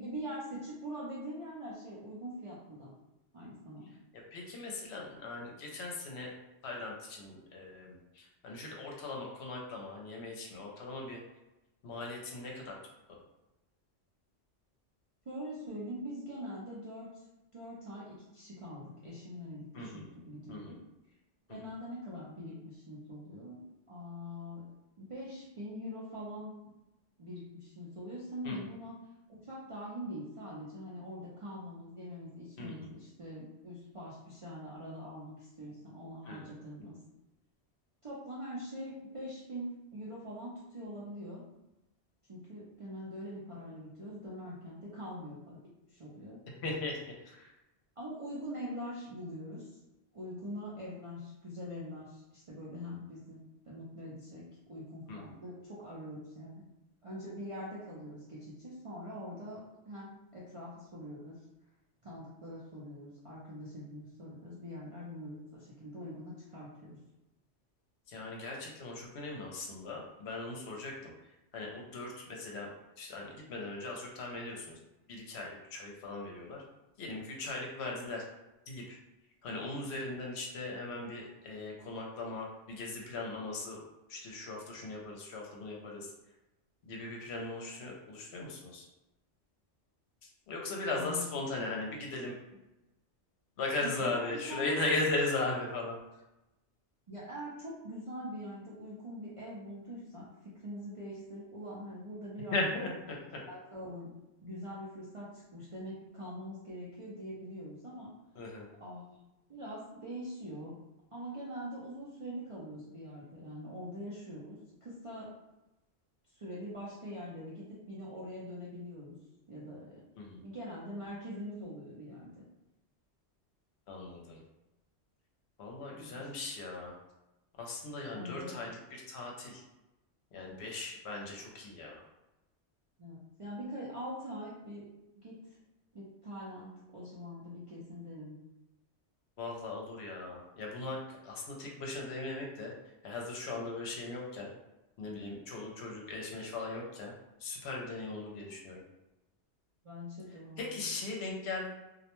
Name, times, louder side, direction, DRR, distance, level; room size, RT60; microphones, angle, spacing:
voice 1, 0.0-2.9 3.3-3.9 15.3-17.2 17.5-20.8 21.5-23.6 23.9-24.6 25.0-26.7 27.2-28.9 29.3-37.0 38.0-41.4 42.3-45.6 45.9-46.4 48.0-49.8 50.1-56.7 57.0-61.4 62.0-67.0 90.9-91.2 93.8-94.8 97.1-103.0 103.4-104.1 104.4-108.1 108.8-109.2 109.5-110.8 111.1-115.3 116.3-119.2 119.5-120.0 120.4-122.3 125.9-126.3 128.1-128.6 133.0-134.9 135.2-135.4 135.9-138.3 149.8-150.8, equal, 50° right, -8 dB, 0.4 m, -43 dB
voice 2, 4.3-6.3 6.6-11.2 11.8-12.8 13.1-13.2 19.7-20.1 20.5-20.7 21.5-21.6 28.4-28.6 32.6-32.7 36.3-36.5 46.6-47.5 55.1-55.4 68.1-71.1 71.5-74.8 75.1-76.6 77.0-78.2 78.7-79.0 79.4-83.8 84.1-86.1 86.8-88.9 90.5-92.3 93.6-96.0 102.5-103.2 108.4-108.7 120.2-120.4 123.9-124.4 125.6-127.0 127.6-129.6 130.3-132.0 139.4-142.7 143.0-144.5 145.0-147.1 147.4-148.8 150.6-151.7, left 2 dB, 70° left, -1 dB, 0.8 m, -38 dB
2.3 x 2.1 x 2.9 m, 0.97 s
omnidirectional pair, 1.2 m